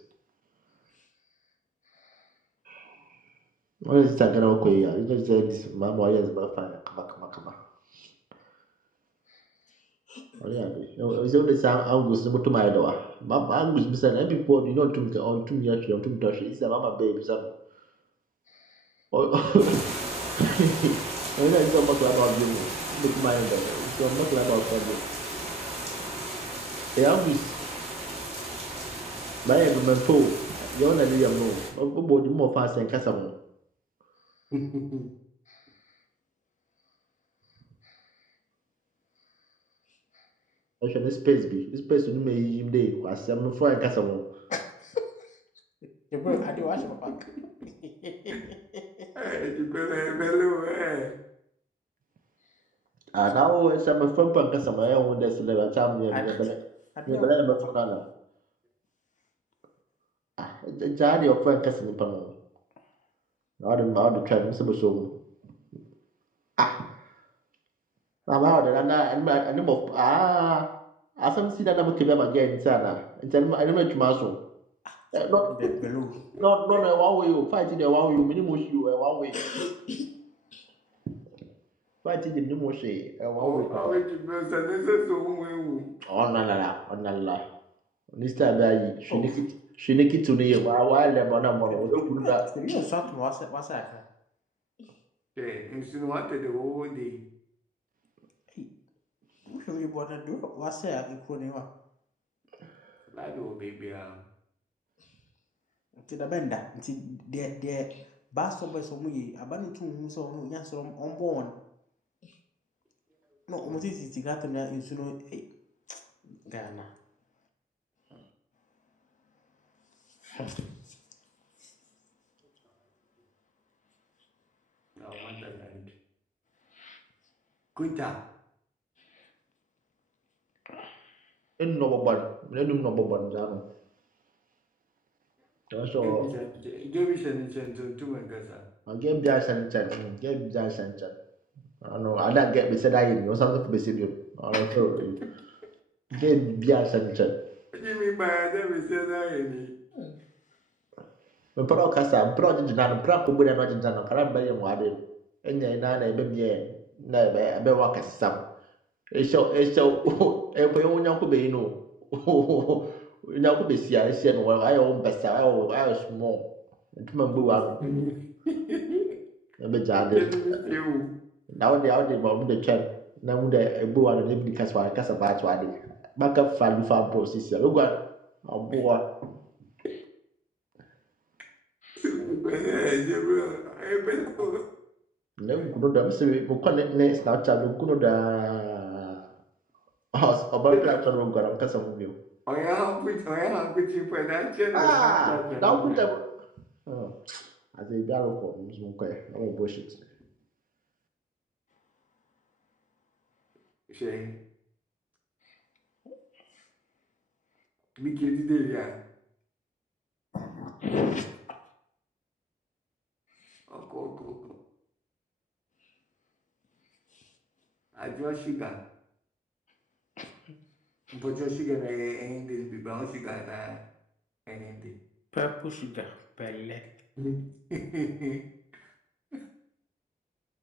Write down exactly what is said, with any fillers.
Olha esse Instagram ko ya, ina zebis mama olha as bafa kama kama kama. Olha abi, eu eu de sa August no to my door. Mama August bisa na people you know to me on to me actually on to me to is mama baby some. Oh. Olha isso é uma clava de muito mais ainda. Isso é uma clava de. É August. Vai no meu pô. Eu não diria não. Eu vou de uma fase em casa não. Acho que space bi, space no meio de day, quase não foi em casa não. Eu vou ali eu acho papai. É, tipo é belo é. Ah, não, essa me foi para casa mas é onde esse leva chama minha minha. Minha bela me foi lá. Ah, já ali eu fui em casa não para Nó đừng nói được trend sẽ bổ sung à làm sao để anh anh anh nó một à à xong xin anh một cái mà game sao nè anh anh anh nó chụp máu nó nó nó là wow you phải chỉ là wow you mình mua siêu là wow you phải chỉ là mua siêu là wow you wow you bây giờ nó sẽ xuống wow oh nè nè nè nè nè Nista bayi, shiniki tuni wa wa le bona mo o kunda. Io so tu wasa wasa ka. Eh, insinuate de wodi. O que eu bota do wasa aqui ko ne wa. Lá do baby ah. Ti da benda, ti de de baso be so mu yi, abani tu mu so mu nya so on bon. No, mo ti ti gato na insinu eh Ghana. No, one second. Quinta. In no boban, nên no boban ra mà. Đó so. Game sen sen tu tu mình cái sao? Game dia sen sen, game dia sen sen. Ano, ada game bisa lain, no sama tu bisa dia. Ano so. Game dia sen sen. Ini bahasa bisa lain. Pero kasa pro jinjana pro ko bura no jinjana kala ba ye mwade enya ina na ebe bie na ebe ebe wa kasam e show e show e po yo nya ko be no nya ko be sia e sia no wa ayo mbasa ayo ayo small ntuma mbu wa ebe jade now they out the mom the chat na mu de ebu wa de bi kaswa kasa ba twa de baka falu fa process ya lo gwa abuwa nem kuno da mse mo kwane ne Snapchat no kuno da os obaka kan ro garam kasa mo bio oya ha put oya ha put you for that channel ah da put ah as e dalo ko mo ko e no bullshit Shey mi che di devi ya Go, go, go. Ajo sugar. But your sugar na anything, be brown sugar na anything. Purple sugar, pelle.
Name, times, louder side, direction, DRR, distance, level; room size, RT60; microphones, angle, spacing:
voice 1, 3.8-7.6 8.0-8.1 10.4-17.5 19.1-20.0 20.4-25.0 27.0-27.5 29.5-33.3 40.8-44.2 53.1-56.5 57.1-58.0 60.4-62.3 63.6-65.1 66.6-66.8 68.3-70.7 71.2-74.3 75.1-75.4 76.4-79.3 82.0-84.0 86.1-87.4 88.1-89.3 89.8-92.4 131.6-133.6 135.7-136.3 138.9-141.1 141.8-144.1 144.4-145.1 146.1-147.3 151.6-155.0 155.4-156.7 157.0-158.4 159.1-161.7 162.1-163.0 163.3-166.4 167.0-167.8 169.6-170.2 171.5-172.9 173.2-175.7 176.2-178.0 178.5-179.3 185.4-189.3 190.1-192.1 194.7-196.3 196.9-197.5 197.8-199.8, right 4 dB, 60° right, 6 dB, 0.4 m, -24 dB
voice 2, 10.1-10.6 18.5-18.8 28.2-28.4 35.5-35.7 37.8-38.0 40.1-40.3 44.5-45.1 46.1-47.1 47.6-48.3 48.7-49.3 53.2-53.3 56.1-56.4 57.0-57.6 74.8-75.0 75.6-76.1 79.3-80.1 80.5-80.7 89.1-89.4 91.7-91.8 92.2-94.0 94.8-94.9 98.6-98.7 99.5-101.6 106.1-111.5 112.2-112.3 113.5-115.4 115.9-116.9 120.2-121.0 121.6-121.7 125.1-125.5 126.7-127.0 129.1-129.3 130.7-131.2 144.5-144.6 149.9-150.2 181.8-182.0 205.5-205.6 206.1-206.2 206.6-206.7 210.3-211.3 213.4-213.6 220.2-220.5 221.1-221.3 225.3-226.8, left 3 dB, 50° left, 6 dB, 0.4 m, -35 dB
sound 1, 19.6-31.7, right 1 dB, 40° right, 0.8 m, -35 dB
voice 3, 34.5-35.1 46.3-46.4 49.2-51.1 76.3-76.5 76.7-76.8 83.4-85.9 95.4-97.2 103.1-104.2 125.0-125.8 127.8-128.1 136.0-138.6 147.7-149.7 167.3-168.1 168.5-169.1 170.1-171.1 182.0-184.6 190.7-191.0 192.5-196.0 203.9-204.3 208.0-208.9 213.7-214.3 218.0-218.8 221.1-223.8 224.5-224.9 227.2-227.4 227.7-228.4 229.3-229.5, equal, 10° right, 0 dB, 0.7 m, -30 dB
4.1 x 3.1 x 2.3 m, 0.71 s
wide cardioid pair, 100°, 16 cm